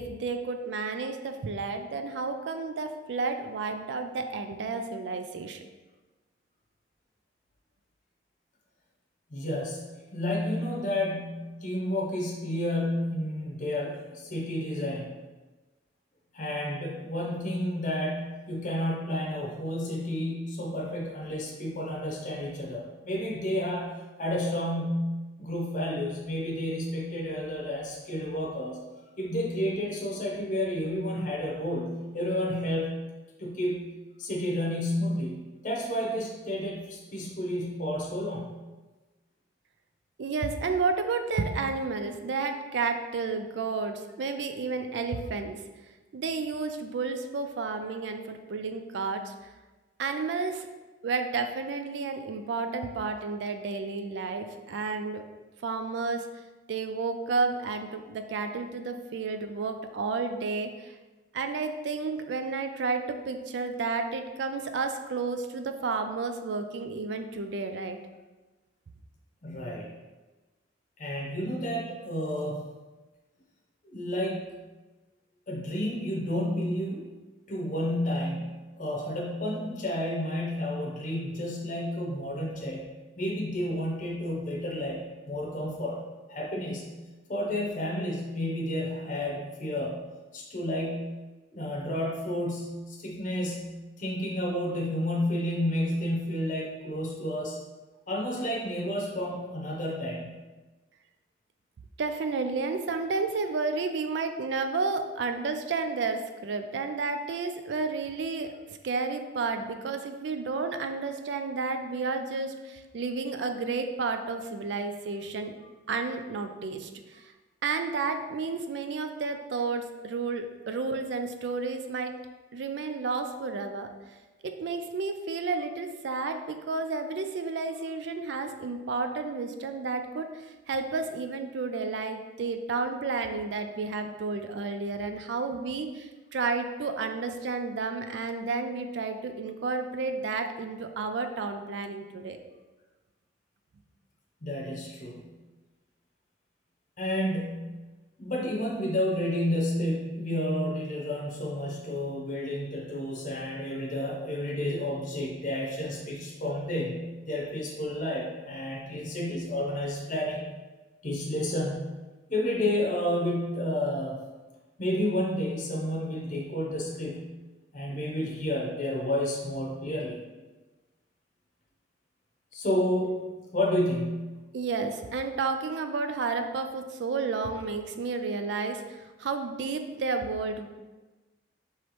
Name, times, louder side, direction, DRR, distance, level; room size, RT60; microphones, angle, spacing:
voice 1, 0.0-5.6 40.2-45.6 46.1-49.3 50.0-50.7 51.0-55.2 55.6-56.3 56.7-60.9 61.3-68.0 102.0-108.5 108.8-115.6 115.9-117.3 117.6-122.1 122.5-123.9 124.4-142.4 174.5-180.7, right 4 dB, 70° right, 7 dB, 0.4 m, -31 dB
voice 2, 9.3-9.8 10.1-15.2 16.3-23.9 24.2-28.8 29.2-33.0 33.4-33.9 34.2-38.5 69.4-69.9 71.0-72.6 73.8-74.6 75.5-77.1 77.5-82.8 83.2-85.0 85.3-86.0 86.3-86.9 87.3-90.0 90.3-91.1 91.5-97.6 98.1-100.3 144.4-145.2 147.0-147.8 148.2-160.5 161.0-161.9 162.3-164.2 164.8-167.3 167.7-170.2 172.5-173.2 173.5-174.3, left 1 dB, 45° left, -2 dB, 0.7 m, -31 dB
4.7 x 3.0 x 3.0 m, 1.2 s
head